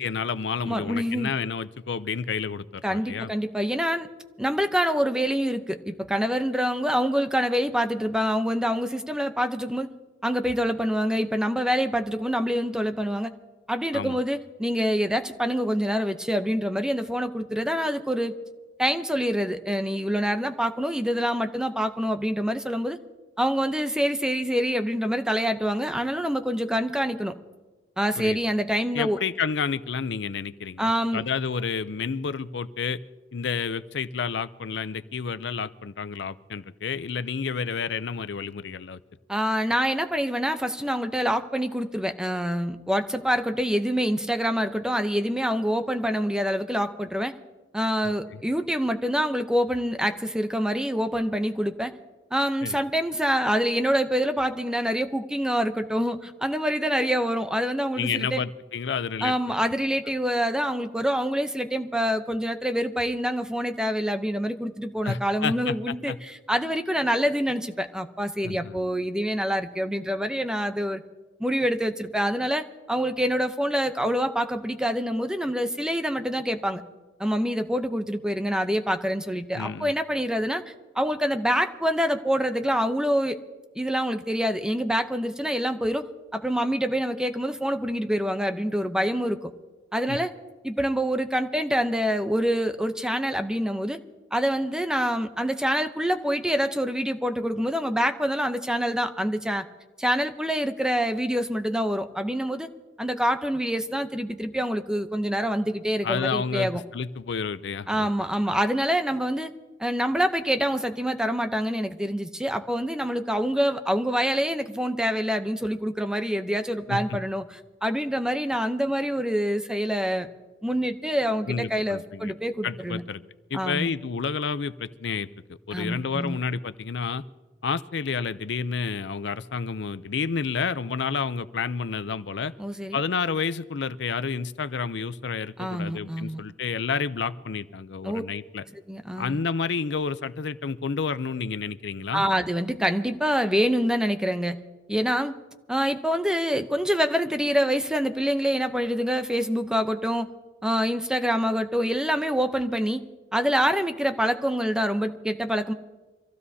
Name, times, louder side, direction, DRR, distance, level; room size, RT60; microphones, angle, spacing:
voice 1, 0.0-3.3 13.9-14.2 28.2-28.4 28.9-33.0 33.3-39.0 48.0-48.4 52.6-52.8 58.0-59.3 65.0-66.2 68.4-68.8 79.5-79.9 90.1-90.2 106.0-108.1 108.5-108.6 116.9-117.2 121.5-122.3 122.6-123.2 123.5-127.2 127.6-132.5 132.9-138.6 139.2-142.3, left 5 dB, 70° left, 15 dB, 0.5 m, -30 dB
voice 2, 0.7-1.3 2.8-4.1 4.4-9.9 10.2-13.3 13.7-18.3 18.8-23.0 23.4-27.3 28.0-29.2 30.8-31.2 39.3-47.3 47.7-51.9 52.3-58.4 59.2-71.0 71.4-76.8 77.2-83.4 83.8-86.1 86.3-89.4 89.9-90.3 90.6-94.0 94.3-99.6 100.0-102.7 103.0-106.8 107.9-109.5 109.8-120.3 120.6-123.0 123.5-123.9 125.7-126.4 132.6-133.0 135.6-136.4 138.0-138.2 138.7-139.4 142.1-144.6 144.9-145.3 145.7-150.3 150.6-153.0 153.3-155.7, equal, 5° right, 8 dB, 0.7 m, -26 dB
25.0 x 15.5 x 2.8 m, 1.2 s
head